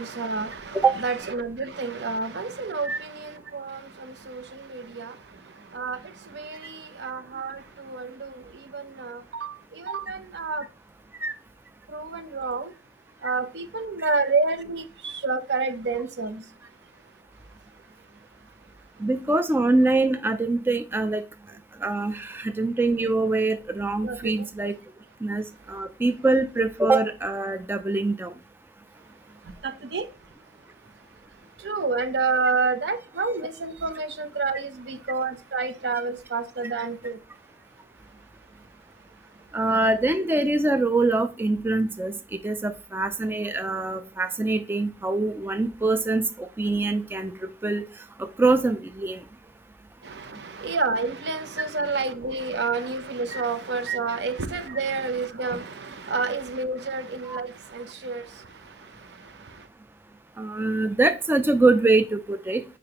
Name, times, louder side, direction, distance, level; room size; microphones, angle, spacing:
voice 1, 0.0-5.2 5.7-6.0 6.3-8.4 8.7-10.7 11.9-12.7 13.2-16.4 24.0-24.3 29.6-30.1 31.6-37.2 50.0-58.3, right 4 dB, 70° right, 0.7 m, -29 dB
voice 2, 19.0-21.2 21.8-24.7 25.2-28.3 39.5-47.3 47.6-47.8 48.2-49.2 53.3-53.4 57.3-57.4 60.4-62.6, right 2 dB, 10° right, 0.3 m, -24 dB
6.7 x 4.9 x 2.8 m
head